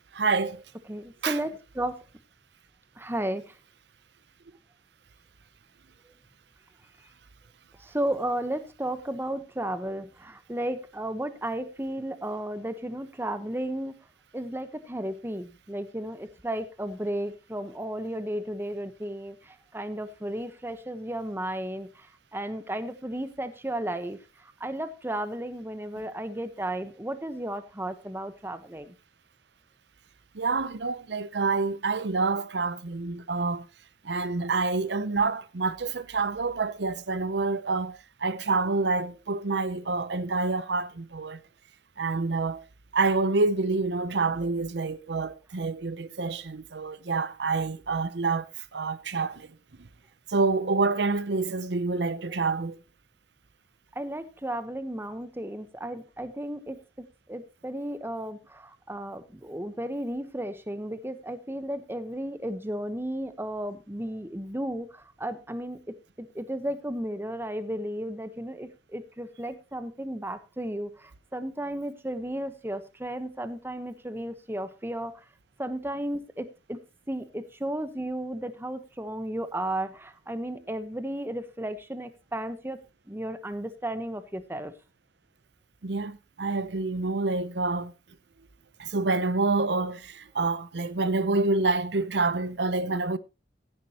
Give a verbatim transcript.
Hi. Okay, so let's talk. Hi. So uh, let's talk about travel. Like uh, what I feel uh, that you know traveling is like a therapy. Like you know it's like a break from all your day-to-day routine, kind of refreshes your mind and kind of resets your life. I love traveling whenever I get time. What is your thoughts about traveling? Yeah, you know, like I I love traveling, uh, and I am not much of a traveler, but yes, whenever uh, I travel, I put my uh, entire heart into it, and uh, I always believe, you know, traveling is like a therapeutic session. So yeah, I uh, love uh, traveling. So, what kind of places do you like to travel? I like traveling mountains. I I think it's it's it's very uh, uh, very refreshing because I feel that every uh, journey uh, we do, uh, I mean, it, it it is like a mirror. I believe that you know it it reflects something back to you. Sometimes it reveals your strength. Sometimes it reveals your fear. Sometimes it it see it shows you that how strong you are. I mean, every reflection expands your your understanding of yourself. Yeah, I agree. You know, like uh, so whenever uh, uh, like whenever you like to travel, uh, like whenever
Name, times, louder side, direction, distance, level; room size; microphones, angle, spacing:
voice 1, 0.1-0.6 1.2-1.4 26.0-26.1 30.3-33.7 34.0-41.4 42.0-42.7 42.9-48.5 48.7-49.5 50.3-52.8 85.8-87.9 88.8-93.2, right 3 dB, 70° right, 0.7 m, -27 dB
voice 2, 0.9-2.0 3.0-3.5 7.8-14.0 14.3-22.1 22.3-28.9 53.9-75.2 75.6-76.8 77.1-82.8 83.1-84.7, right 1 dB, 15° right, 1.1 m, -34 dB
15.5 x 11.0 x 2.9 m
head